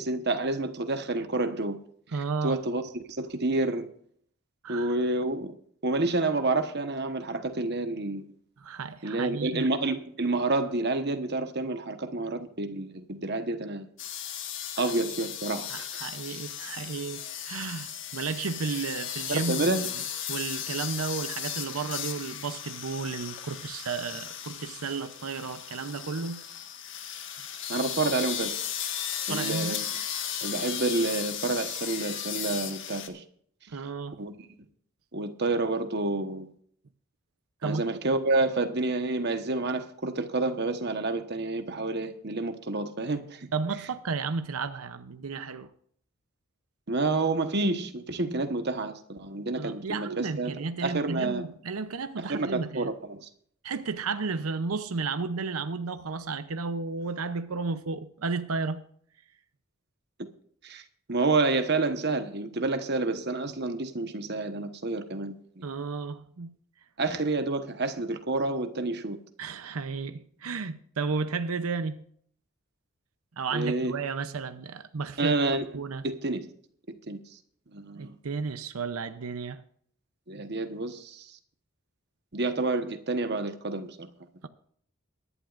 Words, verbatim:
انت لازم تدخل الكرة الجو، تقعد اه تبص باصات كتير و... و- وماليش، انا ما بعرفش انا اعمل حركات اللي هي ال- ح- اللي هي الم... حقيقي. المهارات دي. العيال ديت بتعرف تعمل حركات مهارات بال- بالدراعات ديت، انا ابيض فيها الصراحة. حقيقي حقيقي. مالكش في ال- في تعرف الجيم تعملها؟ وال- والكلام ده والحاجات اللي بره دي، والباسكت بول، الكرة الس... كرة السلة، الطايرة، الكلام ده كله؟ انا بتفرج عليهم بس. بتتفرج عليهم ال... بس؟ بحب ال- اتفرج على السله السله بتاعتش اه. و- والطايره برضو. انا طب زملكاوي بقى، فالدنيا ايه مأزمه معانا في كره القدم، فبسمع الالعاب التانيه ايه، بحاول ايه نلم بطولات، فاهم. طب ما تفكر يا عم تلعبها، يا عم الدنيا حلوة. ما هو ما فيش ما فيش امكانيات متاحه يا اسطى. عندنا اه كان في يا عم، المدرسه كان امكانيات الامكانيات اخرنا الامكانيات متاحة في اخرنا اي كانت كوره مكان. خلاص. حتة حبل في النص من العمود ده للعمود ده وخلاص، على كده وتعدي الكرة من فوق، ادي الطايرة. ما هو هي فعلا سهله، هي بتبان لك سهله، بس انا اصلا جسمي مش مساعد، انا قصير كمان يعني. اه. اخري يا دوبك هسند الكوره والتاني يشوط. حقيقي. طب وبتحب ايه تاني؟ او عندك إيه، هواية مثلا مخفية ممكن انا تكون؟ التنس التنس آه، التنس ولا الدنيا؟ ديت بص، دي يعتبر التانية بعد القدم بصراحة.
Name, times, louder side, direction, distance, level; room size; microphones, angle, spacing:
voice 1, 0.0-1.8 2.1-3.9 4.7-5.5 5.8-8.2 9.0-13.9 14.8-15.9 19.3-19.8 27.7-28.6 29.3-29.9 30.4-33.2 34.2-34.4 35.1-36.5 37.6-43.5 46.9-50.5 50.8-51.4 52.3-53.3 60.6-60.8 61.1-65.6 67.0-69.2 73.5-73.9 75.2-75.8 76.0-76.5 77.1-77.2 77.7-78.1 80.3-81.3 82.3-84.0, right 2 dB, 50° right, 1.2 m, -29 dB
voice 2, 2.1-2.6 4.6-5.0 8.6-9.6 14.8-14.9 15.7-20.0 20.3-26.4 29.2-30.1 33.7-34.2 37.6-37.9 43.5-45.7 49.6-52.9 53.6-58.8 65.6-66.5 69.4-72.0 73.4-75.3 75.7-76.0 77.9-79.6 80.4-80.5, right 4 dB, 90° right, 0.7 m, -33 dB
sound 1, 14.0-33.1, left 9 dB, 60° left, 1.6 m, -36 dB
22.5 x 11.0 x 2.5 m
head